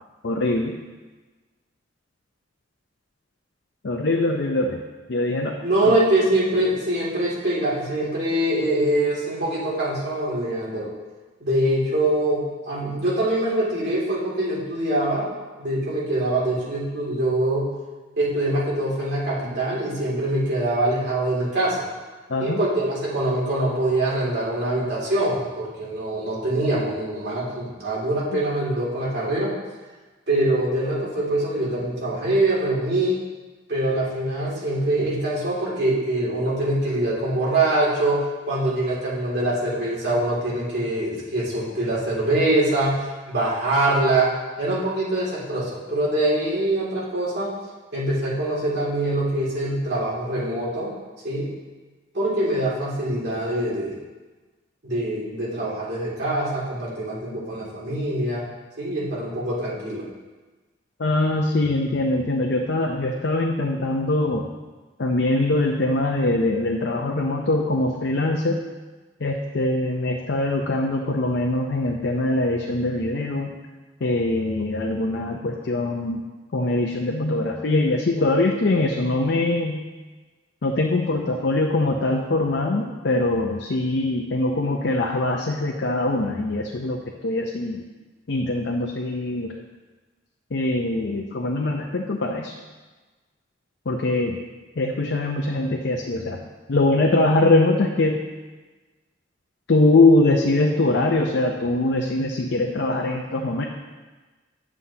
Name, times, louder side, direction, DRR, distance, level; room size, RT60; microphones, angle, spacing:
voice 1, 0.2-0.7 3.8-4.8 5.1-6.0 22.3-22.6 61.0-64.5 65.0-68.6 69.2-73.5 74.0-76.2 76.5-79.8 80.6-87.8 88.3-89.5 90.5-92.5 93.9-94.4 94.8-96.4 96.7-98.2 99.7-103.6, left 2 dB, 70° left, 1 dB, 0.6 m, -22 dB
voice 2, 5.6-10.9 11.4-15.3 15.6-17.7 18.2-21.8 22.4-29.5 30.3-33.2 33.7-43.0 43.3-47.5 47.9-50.9 51.2-51.5 52.1-53.9 54.8-58.4 58.8-60.0, right 1 dB, 65° right, -7 dB, 2.5 m, -24 dB
9.6 x 7.1 x 2.8 m, 1.3 s
head